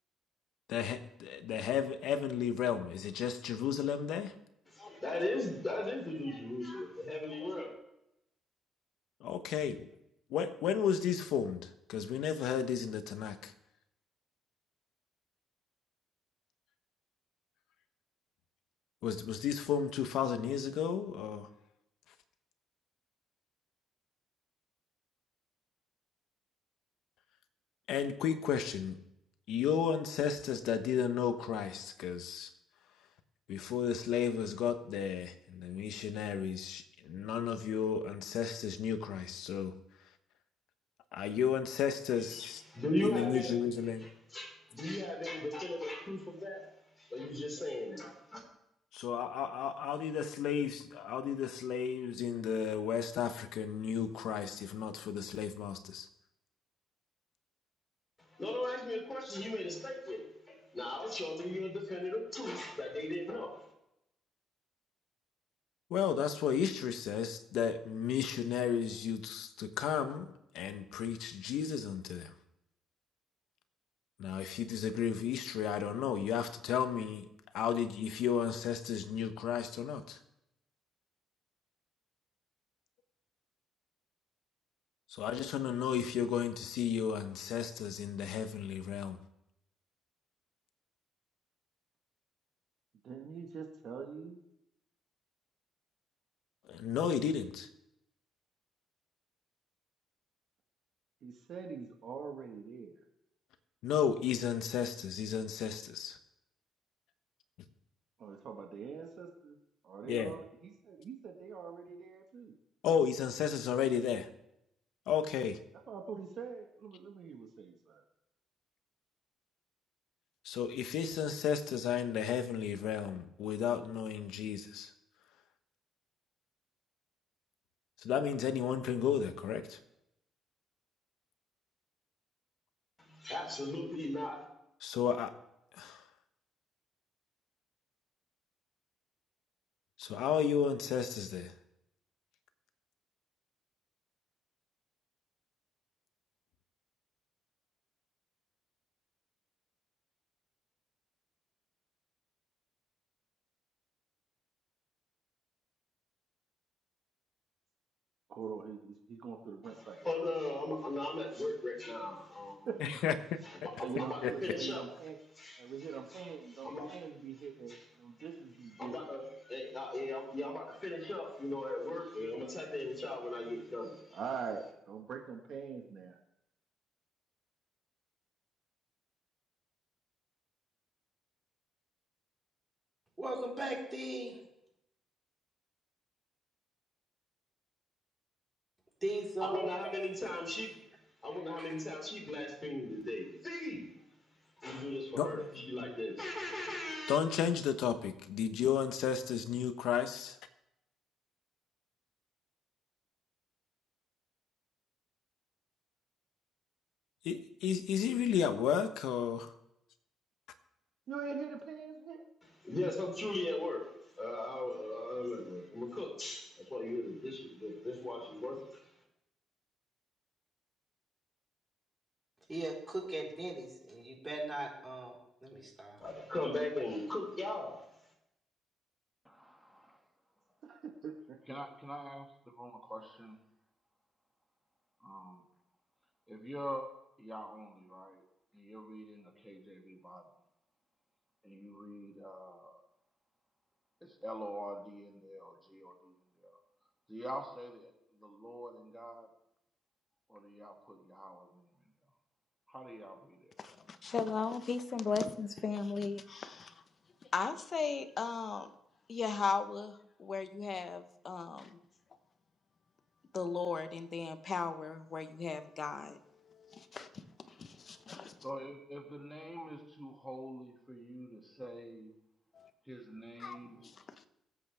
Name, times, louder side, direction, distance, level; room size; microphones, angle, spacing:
voice 1, 0.7-4.3 9.2-9.9 10.3-13.5 19.0-21.5 27.9-29.0 29.5-32.5 33.5-39.7 41.1-42.6 43.0-44.1 48.9-56.1 65.9-70.3 70.5-72.3 74.2-77.3 77.5-80.2 85.1-89.2 96.7-97.7 103.8-106.2 110.1-110.3 112.8-114.3 115.1-115.6 120.4-124.9 128.0-129.8 134.8-135.3 135.8-136.0 140.0-141.5 162.8-163.1 164.2-164.3 195.1-195.9 197.1-200.4 207.2-209.5, left 8 dB, 85° left, 1.1 m, -33 dB
voice 2, 4.7-7.7 42.7-43.6 44.3-46.6 47.0-48.4 58.3-63.6 133.0-134.4 159.8-162.7 163.4-164.9 165.4-165.6 166.1-166.3 166.6-167.0 167.7-167.8 168.8-174.2 189.4-190.7 191.2-193.9 194.6-197.2 212.6-213.9 214.2-218.8 226.0-227.8, left 2 dB, 20° left, 4.9 m, -38 dB
voice 3, 93.0-94.4 101.2-103.0 108.2-109.6 109.8-112.6 115.4-115.5 115.9-118.0 158.3-160.1 160.5-160.6 162.7-162.8 163.8-165.2 165.6-168.9 174.1-176.2 211.1-212.2 230.7-231.1, right 6 dB, 65° right, 1.5 m, -44 dB
voice 4, 183.2-184.4 189.0-190.3 191.3-191.8 222.5-225.2 225.4-226.0, right 1 dB, 15° right, 4.5 m, -39 dB
voice 5, 229.2-230.1 231.5-233.4 235.0-235.4 236.3-236.9 237.2-238.2 238.5-240.3 241.4-242.9 244.0-246.6 247.1-249.3 250.3-251.7 252.7-253.5 268.4-272.1 272.8-273.8, equal, ahead, 2.4 m, -47 dB
voice 6, 253.6-256.7 257.2-258.7 259.1-261.8 263.3-266.2 266.5-268.4 272.5-272.7 273.4-274.3, left 5 dB, 45° left, 1.1 m, -37 dB
22.5 x 8.3 x 3.5 m
cardioid pair, 90°, 0 cm